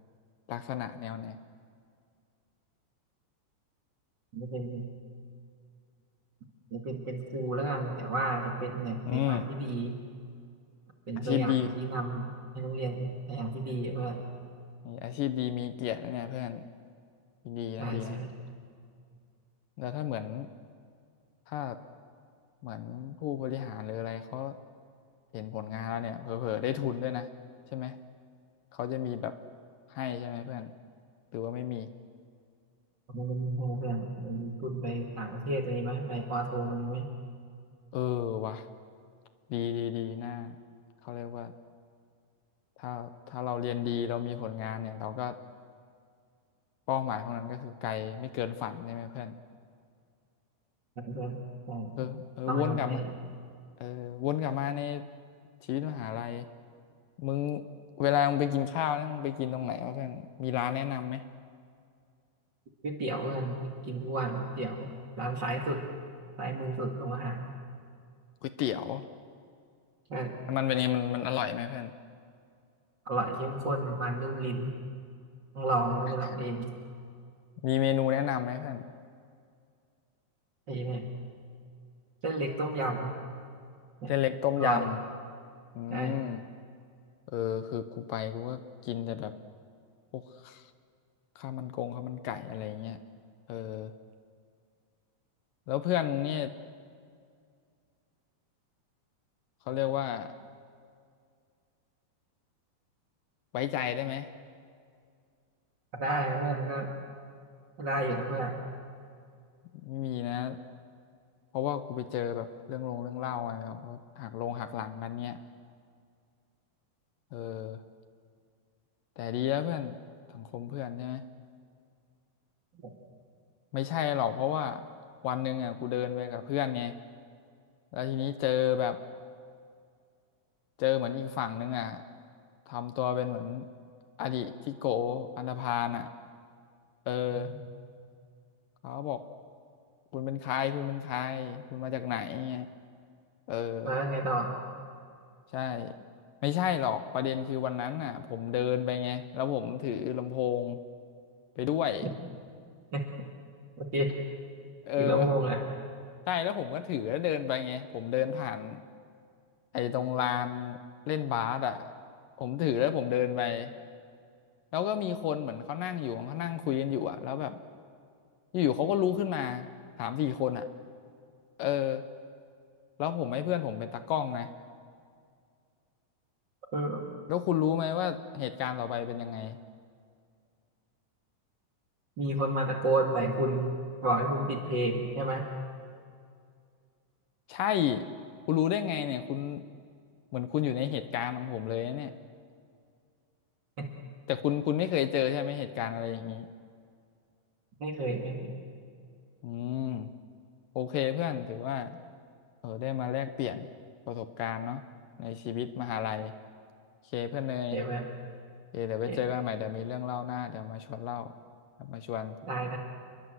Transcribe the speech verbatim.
ลักษณะแนวไหนจะเป็นจะเป็นเป็นครูแล้วกันแต่ว่าจะเป็นในในทางที่ดีเป็นตัวอย่างที่ทำให้โรงเรียนในทางที่ดีเพื่อนอาชีพดีมีเกียรตินะเนี่ยเพื่อนดีนะดีแล้วถ้าเหมือนถ้าเหมือนผู้บริหารหรืออะไรเขาเห็นผลงานแล้วเนี่ยเผลอๆได้ทุนด้วยนะใช่ไหมเขาจะมีแบบให้ใช่ไหมเพื่อนหรือว่าไม่มีมันเป็นโฮเพื่อนมันทุนไปต่างประเทศอะไรไหมไปปอโทมันไหมเออว่ะดีดีดีน่าเขาเรียกว่าถ้าถ้าเราเรียนดีเรามีผลงานเนี่ยเราก็เป้าหมายของนั้นก็คือไกลไม่เกินฝันใช่ไหมเพื่อนเออเออวนกลับเออวนกลับมาในชีวิตมหาลัยมึงเวลามึงไปกินข้าวนะมึงไปกินตรงไหนวะเพื่อนมีร้านแนะนำไหมก๋วยเตี๋ยวเพื่อนกินทุกวันเตี๋ยวร้านซ้ายสุดซ้ายมือสุดของอาหารก๋วยเตี๋ยวมันเป็นยังไงมันมันอร่อยไหมเพื่อนอร่อยเข้มข้นมันนุ่มลิ้นต้องลองต้องลองเองมีเมนูแนะนำไหมเพื่อนไอ้เนี่ยเส้นเล็กต้มยำเส้นเล็กต้มยำอืมเออคือกูไปกูก็กินแต่แบบพวกข้าวมันกงข้าวมันไก่อะไรเงี้ยเออแล้วเพื่อนนี่เขาเรียกว่าไว้ใจได้ไหมได้เพื่อนก็ได้อยู่เพื่อนไม่มีนะเพราะว่ากูไปเจอแบบเรื่องลงเรื่องเล่าอะไรแบบหักลงหักหลังกันเนี่ยเออแต่ดีแล้วเพื่อนสังคมเพื่อนใช่ไหมไม่ใช่หรอกเพราะว่าวันหนึ่งอ่ะกูเดินไปกับเพื่อนไงแล้วทีนี้เจอแบบเจอเหมือนอีกฝั่งนึงอ่ะทำตัวเป็นเหมือนอดีตที่โกอันธพาลอ่ะเออเขาบอกคุณเป็นใครคุณเป็นใครคุณมาจากไหนเงี้ยเออมาไงต่อใช่ไม่ใช่หรอกประเด็นคือวันนั้นน่ะผมเดินไปไงแล้วผมถือลำโพงไปด้วยโอเคเออลำโพงอ่ะใช่แล้วผมก็ถือแล้วเดินไปไงผมเดินผ่านไอ้ตรงลานเล่นบาสอ่ะผมถือแล้วผมเดินไปแล้วก็มีคนเหมือนเขานั่งอยู่เขานั่งคุยกันอยู่อ่ะแล้วแบบอยู่เขาก็ลุกขึ้นมาสามสี่คนอ่ะเออแล้วผมให้เพื่อนผมเป็นตากล้องไงเออแล้วคุณรู้ไหมว่าเหตุการณ์ต่อไปเป็นยังไงมีคนมาตะโกนใส่คุณบอกให้คุณปิดเพลงใช่ไหมใช่คุณรู้ได้ไงเนี่ยคุณเหมือนคุณอยู่ในเหตุการณ์ของผมเลยเนี่ยแต่คุณคุณไม่เคยเจอใช่ไหมเหตุการณ์อะไรอย่างนี้ไม่เคยอืมโอเคเพื่อนถือว่าเออได้มาแลกเปลี่ยนประสบการณ์เนาะในชีวิตมหาลัยโอเคเพื่อนเนยเดี๋ยวไปเจอกันใหม่เดี๋ยวมีเรื่องเล่าหน้าเดี๋ยวมาชวนเล่ามาชวนได้นะ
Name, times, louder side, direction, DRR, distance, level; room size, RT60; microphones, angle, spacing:
voice 1, 0.5-1.4 9.1-9.5 11.2-11.8 14.9-16.6 17.5-18.2 19.8-20.5 21.5-21.8 22.6-24.6 25.3-27.3 27.7-28.0 28.7-29.4 29.9-30.7 31.3-31.9 37.9-38.7 39.5-40.6 41.0-41.5 42.8-45.3 46.9-49.3 52.0-53.0 53.8-55.0 55.7-56.5 57.2-57.6 58.0-61.2 68.4-69.1 70.5-71.9 77.6-78.8 84.1-85.0 85.8-86.4 87.3-89.3 90.1-90.6 91.4-93.0 93.5-93.9 95.7-96.5 99.7-100.3 103.5-104.3 109.8-110.6 111.5-115.4 117.3-117.8 119.2-120.0 120.3-121.2 123.7-124.8 125.2-127.0 127.9-129.0 130.8-132.0 132.7-133.7 134.2-136.1 137.1-137.5 138.8-139.2 140.1-142.7 143.5-144.0 145.5-145.9 146.4-150.8 151.6-152.1 154.8-155.3 156.3-158.8 159.7-160.8 161.1-161.8 162.4-163.7 164.7-167.6 168.5-169.7 170.0-170.7 171.6-172.0 173.0-174.5 177.3-179.6 187.5-188.1 188.5-189.6 190.3-192.1 194.3-196.5 199.4-200.1 200.8-201.9 202.6-203.7 204.1-204.8 205.2-206.3 207.1-207.8 208.7-211.3 211.8-212.4, left 10 dB, 75° left, 11 dB, 2.4 m, -31 dB
voice 2, 4.3-4.9 6.7-10.0 11.1-14.3 17.8-18.3 33.1-37.1 51.1-51.4 51.7-52.0 52.5-53.1 62.8-65.8 66.4-67.5 70.1-70.3 73.1-74.8 75.5-76.7 80.7-81.0 82.2-83.2 84.0-84.1 84.6-84.8 85.9-86.2 106.0-106.9 107.8-108.6 122.7-122.9 137.3-137.6 143.8-144.6 152.0-152.1 152.9-153.0 153.8-154.1 155.0-155.6 176.7-177.1 182.2-183.8 184.0-185.5 193.8-193.9 197.8-198.5 207.7-208.1 209.0-209.2 212.5-212.8, right 2 dB, 35° right, 1 dB, 2.1 m, -32 dB
29.5 x 22.0 x 7.8 m, 2.2 s
omnidirectional pair, 4.2 m